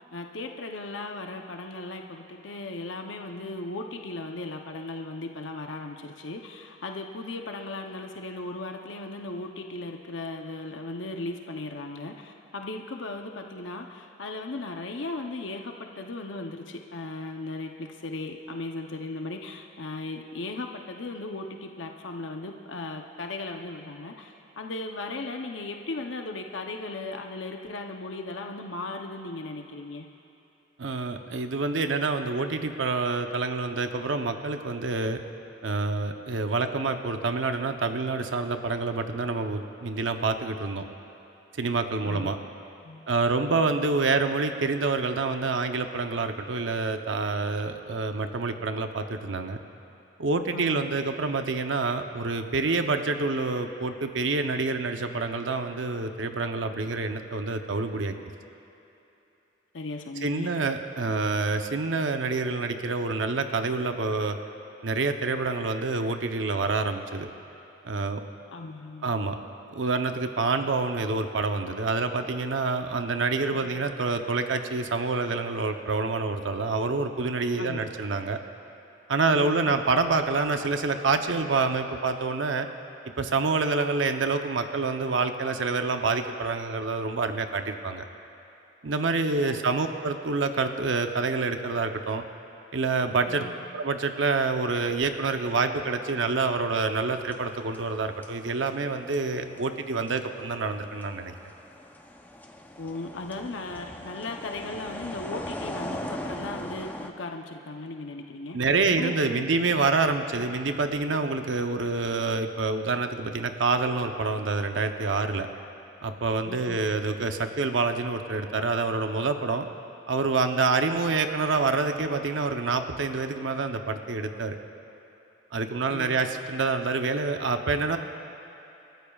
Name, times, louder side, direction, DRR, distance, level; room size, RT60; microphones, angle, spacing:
voice 1, 0.1-30.1 42.0-42.4 42.8-43.1 50.5-50.9 59.7-60.5 68.5-69.1 77.6-77.8 79.4-79.7 89.4-89.6 93.3-93.6 102.8-108.6 109.0-109.5 116.4-116.8 125.9-126.1, left 2 dB, 85° left, 3 dB, 0.8 m, -37 dB
voice 2, 30.8-35.2 35.6-40.8 41.6-42.4 43.1-49.6 50.2-58.1 60.2-64.4 64.8-67.3 67.8-68.2 69.0-69.4 69.7-78.4 79.1-82.7 83.2-88.0 88.8-92.2 92.7-93.4 93.7-101.3 108.5-115.5 116.0-119.7 120.1-124.6 125.5-128.0, right 3 dB, 85° right, 6 dB, 0.8 m, -27 dB
sound 1, 97.1-98.0 98.2-107.1, left 1 dB, 10° left, 0.6 m, -39 dB
28.5 x 13.5 x 2.4 m, 2.9 s
head